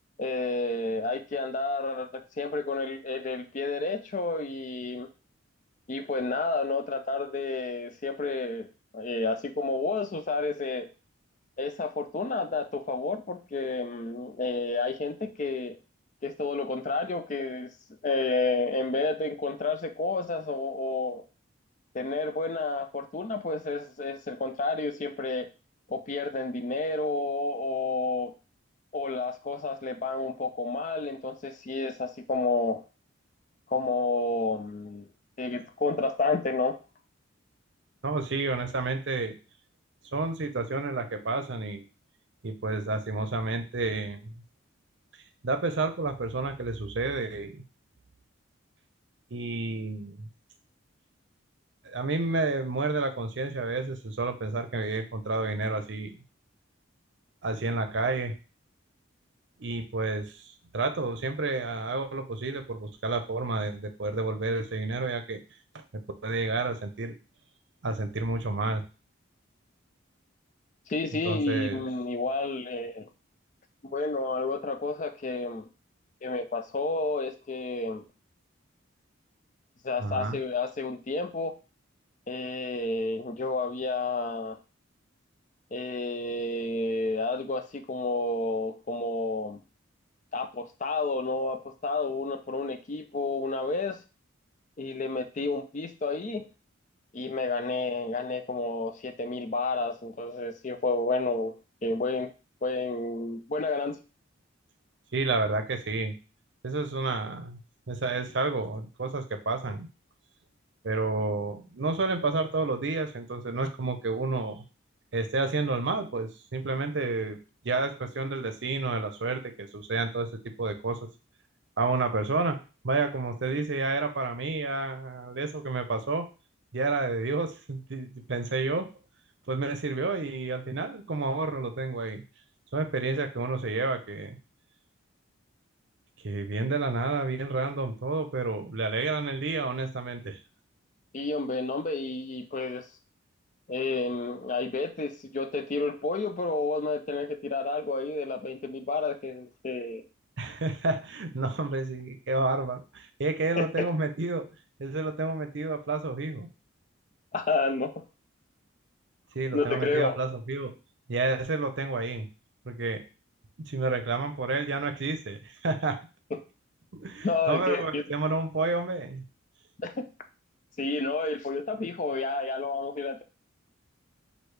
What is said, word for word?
Eh, hay que andar siempre con el, el- el pie derecho y, y pues nada, ¿no? Tratar de siempre, eh, así como vos, usar ese, esa fortuna a tu favor, porque mm, eh, hay gente que, que es todo lo contrario, que es, eh, en vez de encontrarse cosas o, o tener buena fortuna, pues es, es el contrario, siempre o pierden dinero o, o las cosas le van un poco mal, entonces sí es así como, como mm, eh, contrastante, ¿no? No, sí, honestamente, son situaciones las que pasan y, y pues lastimosamente da pesar por las personas que les sucede y, a mí me muerde la conciencia a veces el solo pensar que he encontrado dinero así, así en la calle y pues trato, siempre hago lo posible por buscar la forma de, de poder devolver ese dinero ya que me puede llegar a sentir, a sentir mucho mal. Sí, sí, y mm, Entonces, igual, eh, bueno, algo otra cosa que, que me pasó es que o sea, hasta ajá, hace, hace un tiempo eh, yo había eh, algo así como, como apostado, ¿no? Apostado uno por un equipo una vez y le metí un pisto ahí y me gané, gané como siete mil varas, entonces sí fue bueno, eh, buen, buen, buena ganancia. sí, la verdad que sí. Eso es una, esa es algo, cosas que pasan, pero no suelen pasar todos los días, entonces no es como que uno esté haciendo el mal, pues simplemente ya es cuestión del destino, de la suerte, que sucedan todo ese tipo de cosas a una persona. Vaya, como usted dice, ya era para mí, ya de eso que me pasó, ya era de Dios, pensé yo, pues me sirvió y al final como ahorro lo tengo ahí. Son experiencias que uno se lleva que que bien de la nada, bien random todo, pero le alegran el día, honestamente. Y hombre, no, hombre, y, y pues eh, hay veces yo te tiro el pollo, pero vos me tenés que tirar algo ahí de las veinte mil varas que, que No, hombre, sí, qué bárbaro. Es que lo tengo metido, ese lo tengo metido a plazo fijo. ah, no, Sí, lo no tengo te metido a creo. plazo fijo. Ya ese lo tengo ahí, porque si me reclaman por él ya no existe. No, No, pero que, que- metémonos un pollo, hombre. sí, no, el pollo está fijo, ya, ya lo vamos a ir a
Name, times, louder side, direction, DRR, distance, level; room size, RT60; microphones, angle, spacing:
voice 1, 0.2-5.1 5.9-8.7 8.9-10.9 11.6-15.8 16.2-17.7 18.0-21.2 21.9-25.5 25.9-28.3 28.9-32.8 33.7-35.0 35.4-36.8 70.9-73.1 73.8-75.7 76.2-78.0 79.8-81.5 82.3-84.6 85.7-89.6 90.3-94.0 94.8-96.5 97.1-101.5 101.8-102.3 102.6-104.0 141.1-142.9 143.7-150.0 153.6-153.9 157.3-158.0 159.5-160.2 166.3-166.4 167.2-168.0 169.8-170.1 170.8-173.2, left 3 dB, 40° left, 8 dB, 0.4 m, -30 dB
voice 2, 38.0-39.4 40.1-41.9 42.4-44.3 45.4-47.6 49.3-50.3 51.8-56.2 57.4-58.3 59.6-65.4 65.7-67.2 67.8-68.8 71.2-71.8 80.0-80.4 105.1-106.1 106.6-107.6 107.9-109.9 110.8-114.6 115.1-117.4 117.6-120.3 120.6-121.1 121.8-122.6 122.8-126.2 126.7-128.9 129.5-132.2 132.7-134.4 136.2-140.4 150.4-154.5 154.8-156.5 159.3-160.7 161.1-162.3 162.6-163.0 163.6-166.0 166.9-169.2, right 3 dB, 60° right, 7 dB, 0.6 m, -30 dB
6.2 x 2.6 x 3.3 m, 0.32 s
head